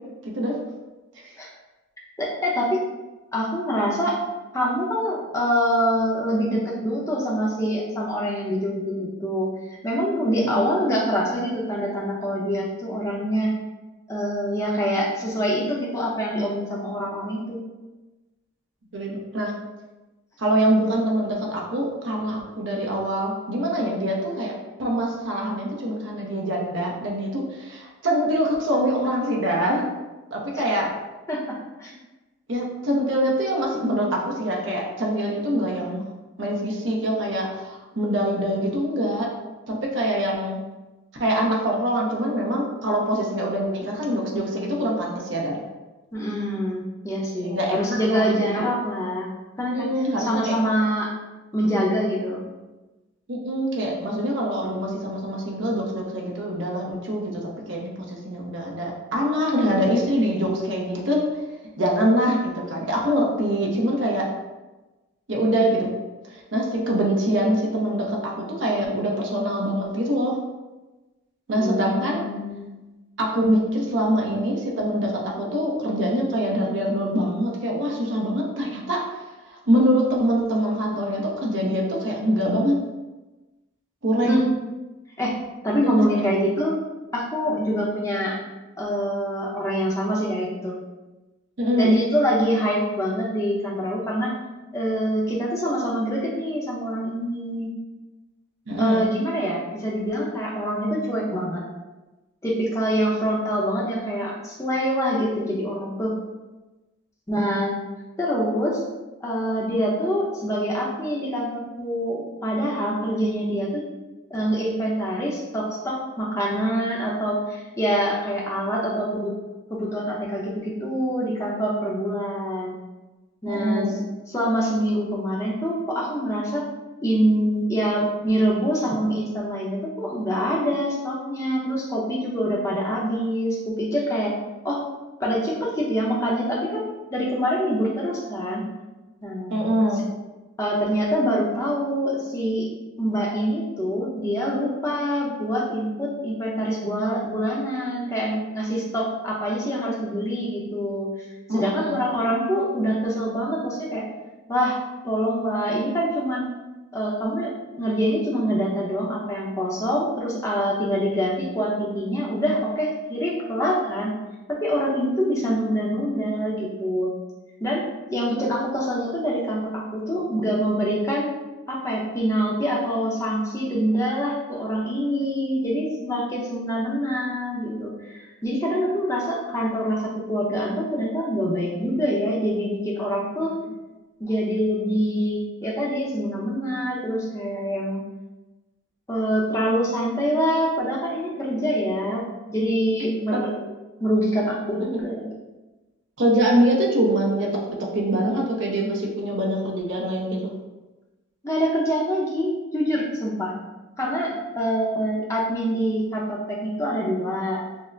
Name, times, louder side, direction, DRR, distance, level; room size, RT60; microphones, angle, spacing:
voice 1, 0.2-0.5 1.2-1.3 10.4-10.6 18.9-19.5 20.4-24.5 24.8-29.8 30.3-30.9 32.5-36.0 36.4-39.3 39.7-40.6 41.2-45.5 47.4-48.3 48.6-48.7 49.7-50.6 53.3-57.4 57.7-61.2 61.8-64.2 65.3-65.9 66.3-70.4 71.5-72.2 73.2-79.2 79.5-82.8 84.0-84.4 87.6-87.7 91.6-92.0 98.7-99.1 123.5-124.0 139.5-140.0 151.5-152.0 165.4-165.7 193.3-193.4 194.9-195.0 196.2-200.4, equal, 60° right, -2 dB, 0.7 m, -24 dB
voice 2, 2.2-2.8 3.3-4.1 4.5-9.5 9.8-13.5 14.1-17.6 30.5-30.6 31.3-31.9 46.1-49.3 49.6-49.9 50.2-51.1 51.5-52.5 71.5-72.7 84.2-84.4 85.2-85.3 85.6-86.7 87.1-88.4 88.8-90.7 91.8-94.3 94.7-97.7 98.8-101.6 102.4-106.1 107.3-107.8 108.2-108.8 109.2-113.8 114.3-119.3 119.7-122.7 123.4-123.9 124.3-126.6 127.0-134.3 134.6-134.8 135.2-138.6 139.2-139.6 139.9-140.0 140.6-142.7 143.0-154.0 154.5-154.8 155.0-156.5 156.9-157.5 157.8-164.1 164.5-167.1 167.6-167.8 168.1-171.3 171.7-183.6 184.2-188.0 189.1-193.5 194.0-195.3 201.4-203.5 204.0-207.6, equal, 15° left, -4 dB, 0.6 m, -25 dB
6.2 x 2.1 x 2.6 m, 1.1 s
head